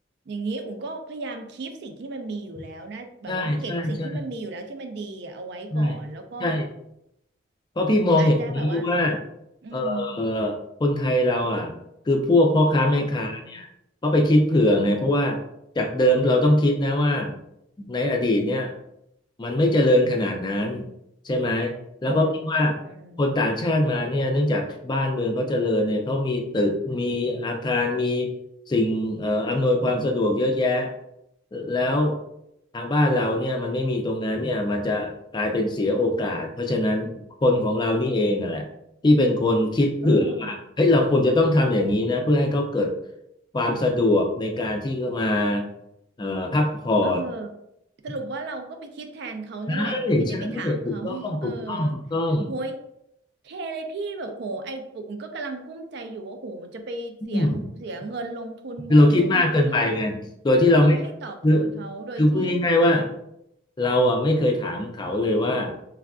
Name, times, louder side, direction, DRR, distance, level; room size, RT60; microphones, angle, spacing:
voice 1, 0.3-6.6 8.2-8.9 9.6-10.2 13.1-13.6 22.0-22.6 22.9-23.3 40.0-40.6 47.0-47.5 48.0-51.9 52.5-52.8 53.4-60.0 60.7-62.6, right 3 dB, 60° right, 6 dB, 0.4 m, -35 dB
voice 2, 3.3-4.1 5.7-6.0 6.4-6.6 7.8-9.2 9.7-11.8 12.1-13.7 14.0-15.4 15.8-17.4 17.9-18.7 19.4-20.9 21.2-21.7 22.0-22.8 23.2-28.3 28.7-30.9 31.5-32.2 32.7-37.1 37.4-38.7 39.0-42.9 43.5-45.7 46.2-47.2 49.7-52.5 57.3-57.6 58.9-60.2 60.4-61.0 61.4-61.7 62.2-63.1 63.8-65.8, left 1 dB, 25° left, 3 dB, 0.3 m, -22 dB
3.3 x 2.4 x 2.2 m, 0.79 s
head